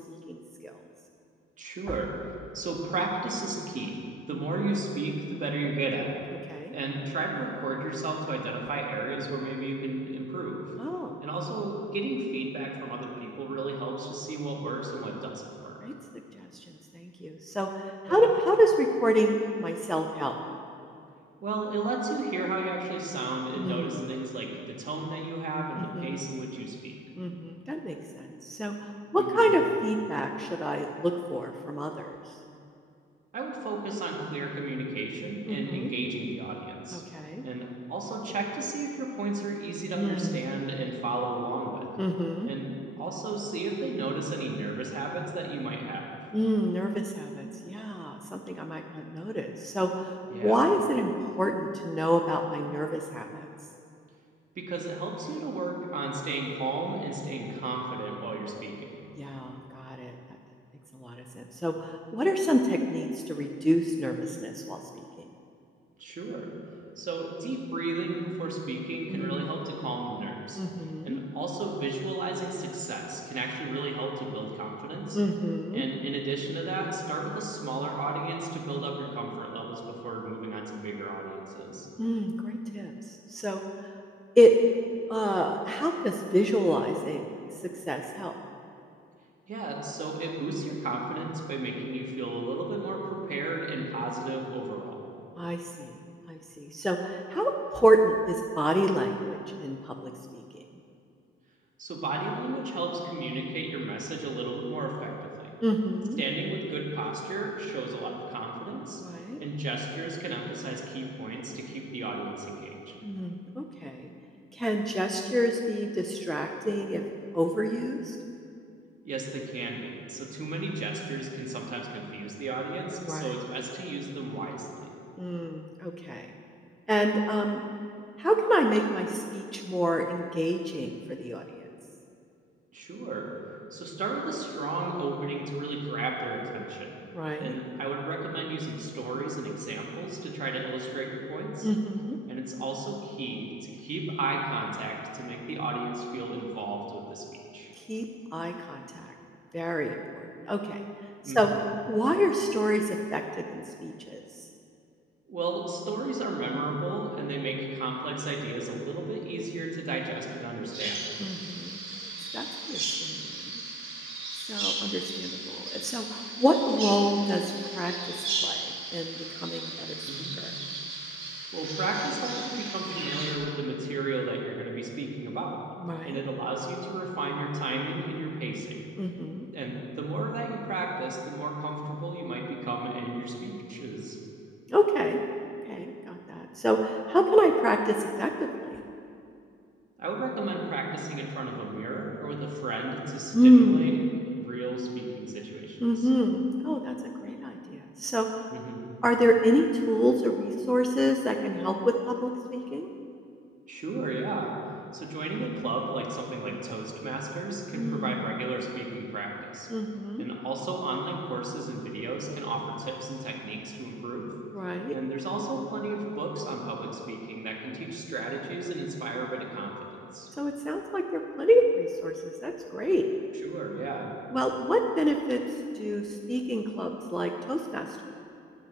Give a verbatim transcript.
speaking skills? Sure. So practice is key. The more you speak, the better you get at it. Okay. And try to record yourself to identify areas where maybe you can improve. Oh, And also, getting feedback from other people really helps to see what works and what doesn't work. great suggestions. Thank you. So, how, do, how does recording myself help? Well, it lets you hear how you actually sound and notice Mm, things like the tone that you have and the pace in which you speak. hmm That makes sense. So, what kind of feedback should I look for from others? I would focus on clear communication and hmm engaging the audience. Okay. And also check to see if your points are easy to understand and follow along with. Mm-hmm. And also see if they notice any nervous habits that you might have. Mm, nervous habits. Yeah, something I might not notice. So, Yeah, why is it important to know about my nervous habits? because it helps you to work on staying calm and staying confident while you're speaking. Yeah, got it. That, that makes a lot of sense. So, what are some techniques to reduce nervousness while speaking? Sure. So, deep breathing before speaking can really help to calm the nerves. And Mm-hmm. also, visualizing success can actually really help to build confidence. Mm-hmm. And in addition to that, start with a smaller audience to build up your comfort levels before moving on to bigger audiences. Mm, great tips. So, it uh, how does visualizing success help? Yeah, so it boosts your confidence by making you feel a little bit more prepared and positive overall. I see. I see. So, how important is body language in public speaking? So, body language helps communicate your message a little bit more effectively. Mm-hmm. Standing with good posture shows a lot of confidence, Right. and gestures can emphasize key points to keep the audience engaged. Mm, okay. Can gestures be distracting if overused? Yes, they can be. So, too many gestures can sometimes confuse the audience, so it's Right. best to use them wisely. Mm, okay. And um, how can I make my speech more engaging for the audience? Sure. So, start with a strong opening to really grab their attention. Right. And I would recommend using stories and examples to try to illustrate your points. And Mm-hmm. it's also key to keep eye contact to make the audience feel involved with the speech. Keep eye contact. Very important. Okay. So, hmm why are stories effective in speeches? Well, stories are memorable and they make complex ideas a little bit easier to digest and understand. Hmm That's understandable. So understandable. And so, what role does practice play in becoming a better speaker? Well, practice helps you become familiar with the material that you're going to be speaking about, and Right. it allows you to refine your timing and your pacing. Mm-hmm. And the more that you practice, the more comfortable you might become in your speeches. Okay. Okay. Got that. So, how can I practice effectively? I would recommend practicing in front of a mirror or with a friend to stimulate Mm. real speaking situations. Mm-hmm. Oh, that's a great idea. So, Mhm. are there any tools or resources that can help with public speaking? Sure, yeah. So joining a club like something like Toastmasters can provide Mm. regular speaking practice. And Mm-hmm. also online courses and videos can offer tips and techniques to improve. Right. And there's also plenty of books on public speaking that can teach strategies and inspire a bit of confidence. So it sounds like there are plenty of resources. That's great. Sure, yeah. Well, what benefits do speaking clubs like Toastmasters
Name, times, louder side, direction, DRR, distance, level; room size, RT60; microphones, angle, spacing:
voice 1, 0.3-0.7 1.9-2.0 6.5-6.7 10.8-11.2 15.8-15.9 16.3-16.6 16.9-20.3 23.6-24.0 25.9-26.3 27.1-32.3 35.5-35.9 36.9-37.4 40.0-40.4 42.0-42.5 46.3-53.4 59.2-60.1 60.9-64.8 65.2-65.3 69.1-69.5 70.6-71.2 75.1-75.8 82.0-83.9 84.4-84.5 85.1-87.3 87.9-88.4 95.4-95.9 96.3-100.6 105.6-106.2 109.0-109.4 113.0-114.1 114.5-117.0 117.3-118.2 123.1-123.3 125.2-126.3 126.9-127.6 128.2-131.6 137.1-137.6 141.6-142.2 147.8-148.1 148.3-149.1 149.5-150.8 151.2-151.5 151.9-154.5 161.2-161.8 162.3-163.2 164.5-167.9 168.4-170.1 170.4-170.5 175.8-176.2 179.0-179.5 184.7-185.2 185.6-188.8 193.3-193.8 195.8-197.0 197.2-198.4 199.0-202.9 207.7-208.1 209.7-210.3 214.5-215.0 220.4-223.1 224.3-225.4 225.7-228.0, equal, ahead, 2 dB, 0.5 m, -28 dB
voice 2, 1.6-2.1 2.5-4.0 4.3-6.2 6.7-10.8 11.2-15.8 18.1-18.3 21.4-27.0 29.2-29.5 33.3-37.0 37.4-41.9 42.4-46.1 50.3-50.6 54.5-59.1 66.0-66.5 67.0-75.2 75.7-81.9 89.5-95.0 101.8-105.5 106.2-109.0 109.4-113.0 119.0-125.0 132.7-133.3 133.7-136.9 137.4-141.7 142.3-147.3 147.5-147.7 151.2-151.6 155.3-161.1 170.1-170.4 171.5-175.6 176.0-178.8 179.5-184.2 190.0-194.0 194.3-196.1 198.5-198.9 203.7-204.5 204.9-209.7 210.2-214.3 214.9-219.8 220.1-220.3 223.4-224.1, right 2 dB, 40° right, 0 dB, 1.5 m, -33 dB
Bird vocalization bird call bird song, 160.7-173.4, right 3 dB, 85° right, 2.5 m, -35 dB
9.8 x 5.9 x 8.4 m, 2.5 s
cardioid pair, 150°, 20 cm